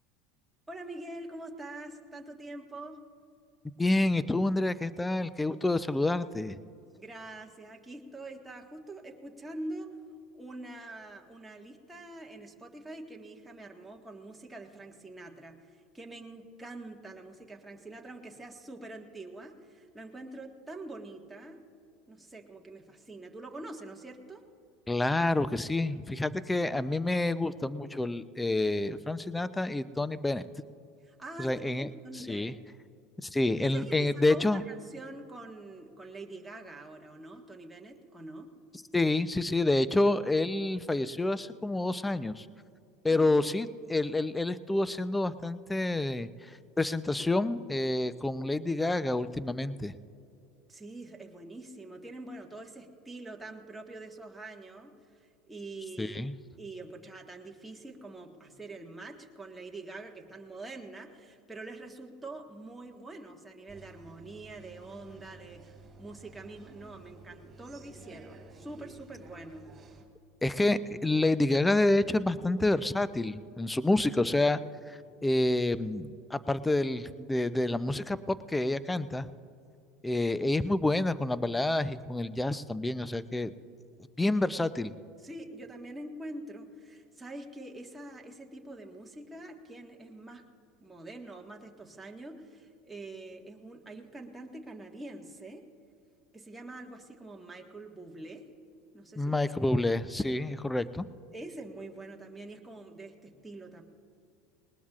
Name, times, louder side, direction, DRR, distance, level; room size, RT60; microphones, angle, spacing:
voice 1, 0.7-3.0 7.0-9.9 10.3-21.6 22.1-24.4 31.0-32.6 33.6-38.5 43.0-43.3 50.7-54.9 55.2-56.2 56.6-69.7 85.2-90.4 90.8-95.6 96.3-98.5 98.9-99.5 101.3-103.8, right 2 dB, 10° right, 0 dB, 1.6 m, -45 dB
voice 2, 3.8-6.6 24.9-30.4 31.4-31.9 32.3-32.5 33.2-34.6 38.9-42.5 43.0-49.9 56.0-56.3 70.4-74.6 74.9-79.3 80.0-83.5 84.2-84.9 99.2-101.1, left 2 dB, 10° left, 15 dB, 0.5 m, -28 dB
sound 1, 63.7-70.0, right 3 dB, 30° right, 2.7 m, -52 dB
20.0 x 19.5 x 2.5 m, 2.5 s
hypercardioid pair, 90°, 0 cm